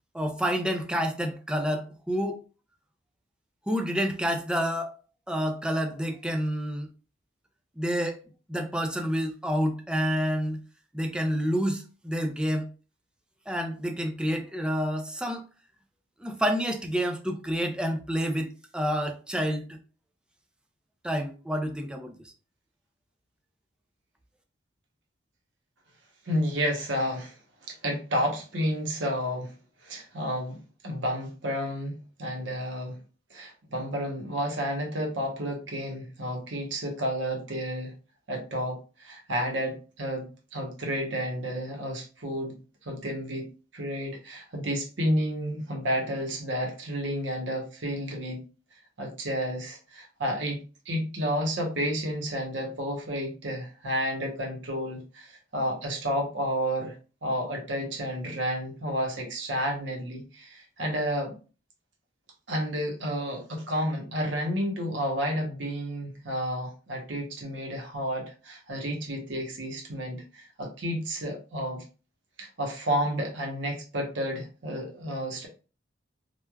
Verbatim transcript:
uh, find and catch that color. Who who didn't catch the uh, color, they can they that person will out, and they can lose their game, and they can create uh, some funniest games to create and play with uh, child time. What do you think about this? Yes, uh, uh, top spins, uh, um, bumperum, and uh, bumperum was another popular game. Uh, kids colored their uh, top, added uh, a thread and uh, a spoon of them with braid. The spinning battles were thrilling and uh, filled with uh, chess. Uh, it it lost a patience and a perfect uh, hand control. Uh, a stop or uh, a touch and run was extraordinarily, and uh, and uh, a common a running to avoid a being uh, attached made hard a reach with the existment. A kids uh, uh, formed unexpected uh, uh,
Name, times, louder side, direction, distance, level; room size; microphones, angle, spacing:
voice 1, 0.1-2.4 3.7-4.9 5.3-6.9 7.8-8.2 8.5-10.6 10.9-12.7 13.5-15.4 16.2-19.8 21.0-22.3, equal, 5° right, 0.4 m, -28 dB
voice 2, 26.2-27.3 27.6-29.5 29.8-33.0 33.3-37.9 38.3-48.4 49.0-50.6 50.9-57.0 57.2-61.3 62.5-71.8 72.4-75.5, equal, 75° right, 0.9 m, -31 dB
3.1 x 2.3 x 2.2 m
head